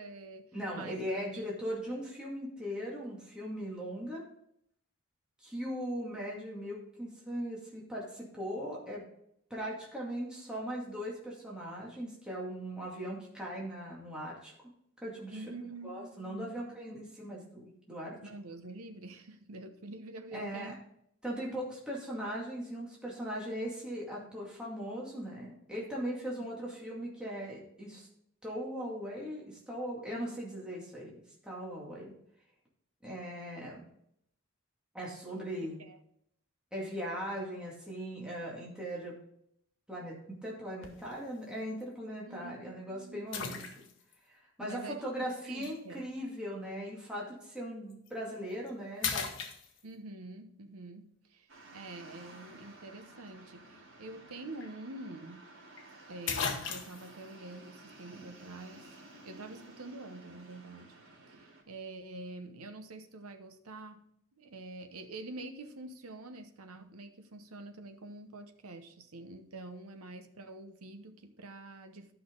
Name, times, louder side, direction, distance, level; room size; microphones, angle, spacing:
voice 1, 0.0-1.0 1.3-1.4 15.3-17.0 18.2-20.7 35.3-35.4 35.8-36.0 42.2-43.8 44.6-46.1 49.8-51.5 51.7-55.6 56.1-58.9 59.3-61.0 61.2-64.0 64.4-72.1, right 2 dB, 90° right, 0.9 m, -47 dB
voice 2, 0.5-4.2 5.4-9.0 9.5-14.5 15.0-15.4 15.8-18.2 20.3-20.7 21.2-28.1 28.4-31.1 31.4-32.1 33.0-33.8 34.9-35.8 36.7-39.2 39.9-43.5 43.8-43.9 44.3-49.3, equal, 5° right, 2.2 m, -39 dB
sound 1, 40.8-41.1 41.8-41.9 43.3-44.2 45.6-45.7 47.9-48.1 48.5-48.7 49.0-50.1 54.2-54.3 54.6-54.7 55.8-55.9 56.3-57.1, left 6 dB, 60° left, 1.2 m, -36 dB
sound 2, 51.5-61.6, right 2 dB, 65° right, 3.3 m, -54 dB
12.0 x 5.9 x 3.8 m
head